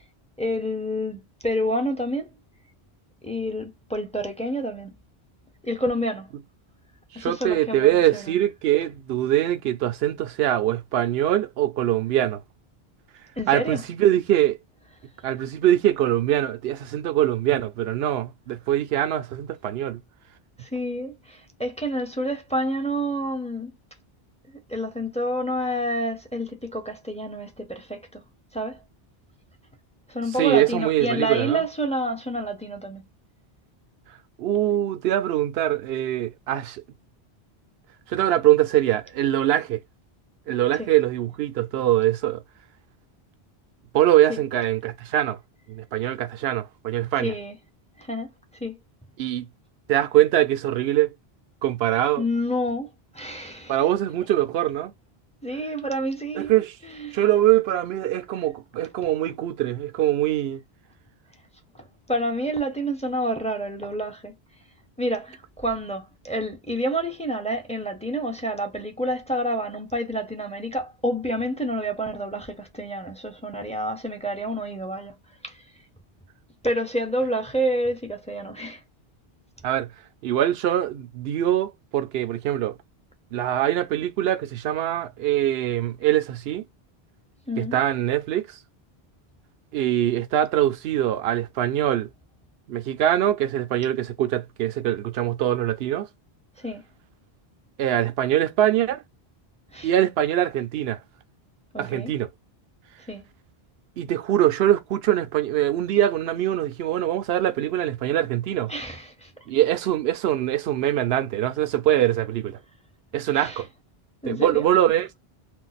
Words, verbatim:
el peruano también, y el puertorriqueño también, y el colombiano. Yo te, te voy a decir que dudé de que tu acento sea o español o colombiano. Al principio dije, al principio dije colombiano, tienes acento colombiano, pero no. Después dije, ah, no, es acento español. Sí, es que en el sur de España no, el acento no es el típico castellano este perfecto, ¿sabes? Son un poco sí, latino. Muy y en la isla, ¿no? suena, suena latino también. Uh, te iba a preguntar, eh, Ash, yo tengo una pregunta seria. El doblaje, el doblaje sí. de los dibujitos, todo eso, vos lo veas sí. en, ca en castellano, en español castellano, español España. Sí, sí. ¿Y te das cuenta de que es horrible comparado? No. Para vos es mucho mejor, ¿no? Sí, para mí sí. Es que yo lo veo y para mí es como, es como muy cutre, es como muy... Para mí el latino sonaba raro, el doblaje. Mira, cuando el idioma original es en latino, o sea, la película está grabada en un país de Latinoamérica, obviamente no le voy a poner doblaje castellano, eso sonaría, se me quedaría un oído, vaya. Pero si es doblaje, sí castellano. A ver, igual yo digo porque, por ejemplo, la, hay una película que se llama eh, Él es así, que uh-huh. está en Netflix. Y está traducido al español mexicano, que es el español que se escucha, que es el que escuchamos todos los latinos. Sí. Eh, al español España y al español Argentina. Okay. Argentino. Sí. Y te juro, yo lo escucho en español. Eh, un día con un amigo nos dijimos, bueno, vamos a ver la película en español argentino. Y es un, es un, es un meme andante, ¿no? No se puede ver esa película. Es un asco. Vos, vos lo ves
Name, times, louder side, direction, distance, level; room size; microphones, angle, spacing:
voice 1, 0.4-2.3 3.2-4.9 5.6-6.3 7.1-8.4 13.4-13.8 20.6-23.7 24.5-28.2 28.5-28.8 30.1-33.1 40.8-40.9 44.3-44.4 47.2-47.5 48.0-48.7 52.2-53.7 55.4-56.5 56.8-57.2 61.7-64.3 65.0-75.2 75.4-75.6 76.6-78.8 87.5-87.8 96.6-96.8 99.7-99.9 101.7-102.1 103.1-103.3 108.7-109.3 113.3-113.6 114.2-114.6, equal, 10° left, 0.6 m, -28 dB
voice 2, 7.1-12.4 13.5-14.6 15.2-20.0 30.4-31.6 34.4-36.8 38.1-39.8 40.5-42.4 43.9-45.4 45.7-47.3 49.2-49.5 49.9-51.1 51.6-52.2 53.7-54.9 56.3-56.7 57.1-60.6 79.6-79.9 80.2-82.8 83.3-86.6 87.6-88.6 89.7-92.1 92.7-96.1 97.8-99.0 99.8-101.0 101.8-102.3 104.0-108.7 109.5-112.6 113.1-113.7 114.3-115.1, right 12 dB, 75° right, 0.8 m, -23 dB
2.5 x 2.3 x 4.0 m
omnidirectional pair, 1.1 m